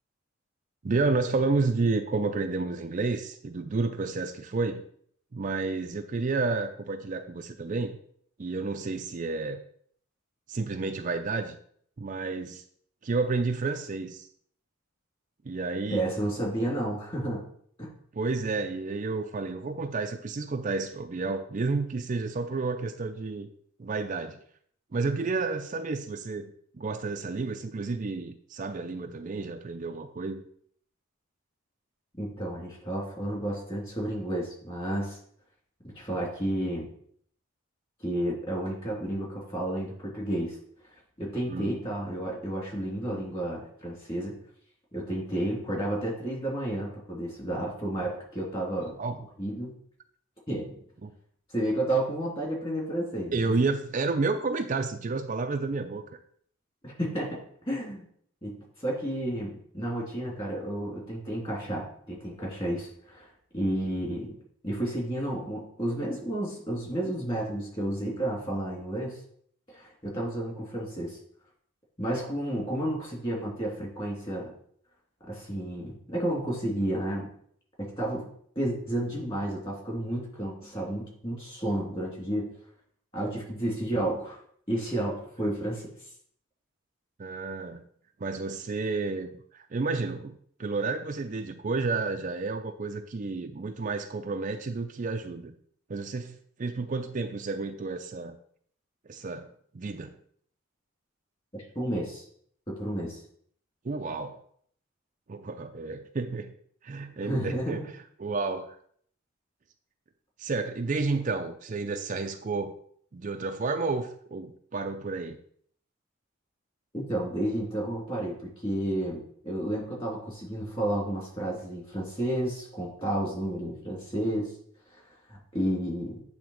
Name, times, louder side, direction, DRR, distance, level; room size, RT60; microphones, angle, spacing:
voice 1, 0.8-4.8 5.3-8.0 8.4-9.6 10.5-11.6 12.0-12.6 13.0-14.3 15.4-16.1 18.1-23.5 23.8-24.4 24.9-30.4 41.5-41.7 49.0-49.2 51.0-51.1 53.3-56.0 87.2-87.8 88.2-95.5 95.9-98.4 99.1-99.5 99.7-100.1 103.8-104.4 105.3-106.5 106.8-107.8 108.2-108.8 110.4-112.8 113.1-115.4, right 3 dB, 40° right, 6 dB, 0.4 m, -31 dB
voice 2, 15.9-17.4 17.8-17.9 32.2-35.2 35.8-36.9 38.0-40.6 41.2-44.4 44.9-49.0 49.4-49.7 50.5-50.7 51.5-53.5 56.8-58.0 58.4-63.3 63.5-64.3 64.6-69.2 69.7-71.2 72.0-74.5 75.3-77.3 77.8-78.3 78.5-82.5 83.1-84.4 84.7-85.9 101.5-102.2 102.7-103.2 107.2-107.8 116.9-124.5 124.9-125.0 125.3-126.2, right 1 dB, 25° left, -3 dB, 2.8 m, -31 dB
8.7 x 3.4 x 6.4 m, 0.62 s
head